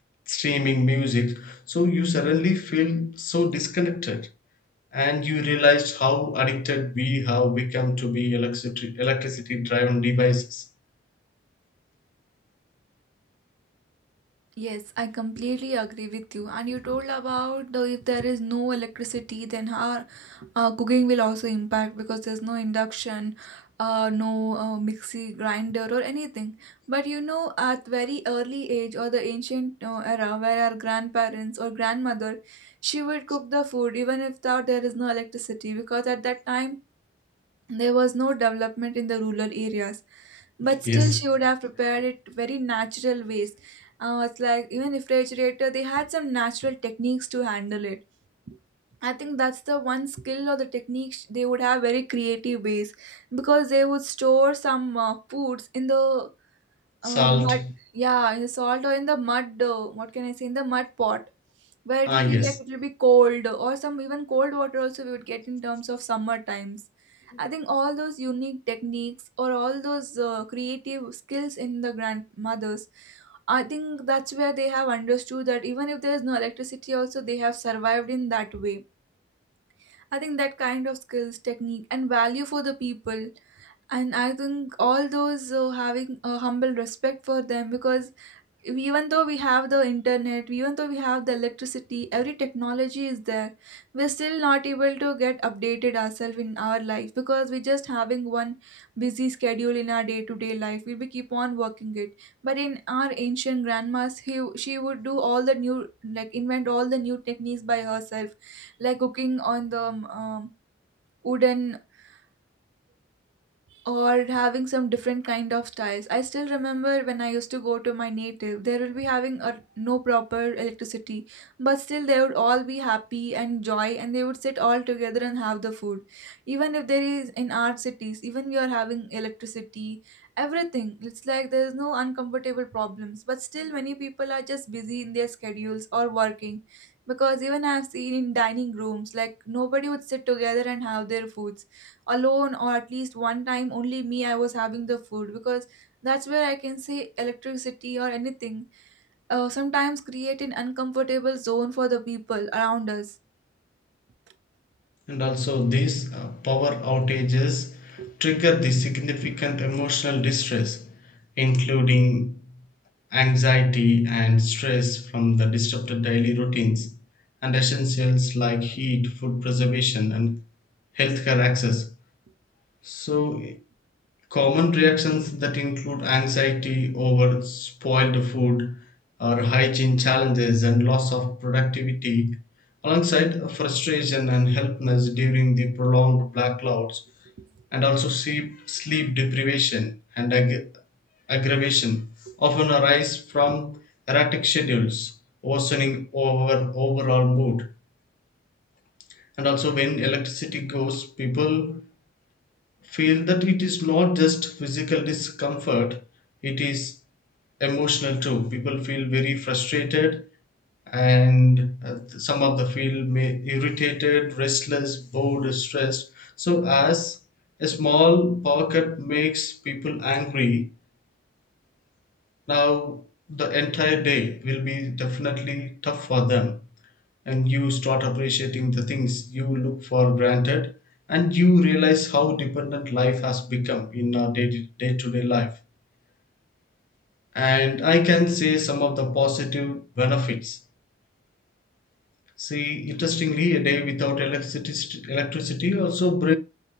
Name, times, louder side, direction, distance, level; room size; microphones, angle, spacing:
voice 1, 0.3-4.3 4.9-10.6 40.6-41.2 57.0-57.7 62.1-62.6 155.1-160.9 161.4-162.4 163.1-166.9 167.4-170.4 171.0-171.9 172.8-173.6 174.3-178.8 179.2-182.4 182.8-187.0 187.7-190.7 191.3-192.1 192.4-193.8 194.1-195.1 195.4-197.7 199.4-201.9 202.9-206.0 206.4-206.9 207.6-210.3 210.9-217.2 217.6-220.7 222.5-223.0 223.3-226.6 227.3-230.7 231.1-235.6 237.3-240.6 242.4-246.3, left 4 dB, 50° left, 0.4 m, -23 dB
voice 2, 14.6-36.8 37.7-48.0 48.5-48.6 49.0-56.3 57.0-57.6 57.9-61.2 61.9-66.8 67.4-73.1 73.5-78.8 80.1-83.3 83.6-110.5 111.2-111.8 113.9-130.0 130.4-145.6 146.0-148.6 149.3-153.1 158.0-158.1 159.2-159.3 193.5-193.6, right 4 dB, 80° right, 0.5 m, -26 dB
6.1 x 2.5 x 2.7 m
head